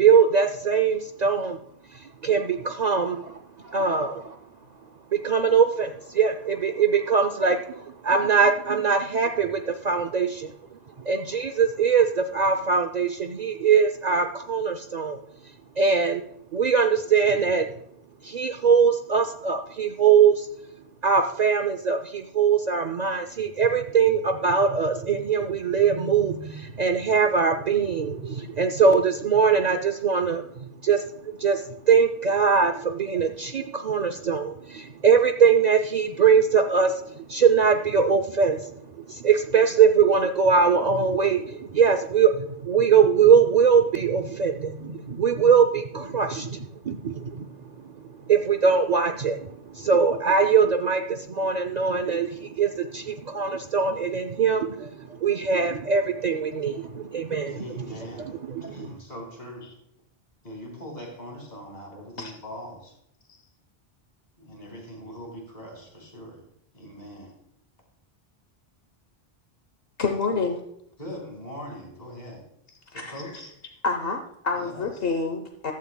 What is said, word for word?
build that same stone can become uh, become an offense. Yeah, it, it becomes like I'm not I'm not happy with the foundation. And Jesus is the, our foundation. He is our cornerstone. And we understand that he holds us up. He holds our families up. He holds our minds. He, everything about us, in him we live, move, and have our being. And so this morning, I just want to just, just thank God for being a chief cornerstone. Everything that he brings to us should not be an offense, especially if we want to go our own way. Yes, we we will will be offended. We will be crushed if we don't watch it. So I yield the mic this morning, knowing that he is the chief cornerstone, and in him we have everything we need. Amen. So, church, if you pull that cornerstone out, everything falls, and everything will be crushed for sure. Amen. Good morning. Good morning. Go ahead. Coach? Uh-huh. I was looking at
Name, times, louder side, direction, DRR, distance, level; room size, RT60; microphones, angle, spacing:
voice 1, 0.0-1.6 1.9-4.4 5.1-10.5 11.0-15.2 15.8-16.2 16.5-17.7 18.2-20.5 21.0-38.7 39.0-47.5 47.8-47.9 48.3-57.6 58.4-58.9, right 6 dB, 50° right, 6 dB, 0.6 m, -22 dB
voice 2, 57.4-58.3 58.6-59.7 60.4-63.0 64.4-66.4 66.7-67.3 70.3-70.4 71.0-72.4 72.9-73.4 74.5-75.0, equal, 40° left, -2 dB, 3.7 m, -41 dB
voice 3, 70.0-70.6 72.9-73.5 73.8-75.7, left 4 dB, 70° left, 4 dB, 1.1 m, -28 dB
14.5 x 12.5 x 2.2 m, 0.75 s
omnidirectional pair, 1.0 m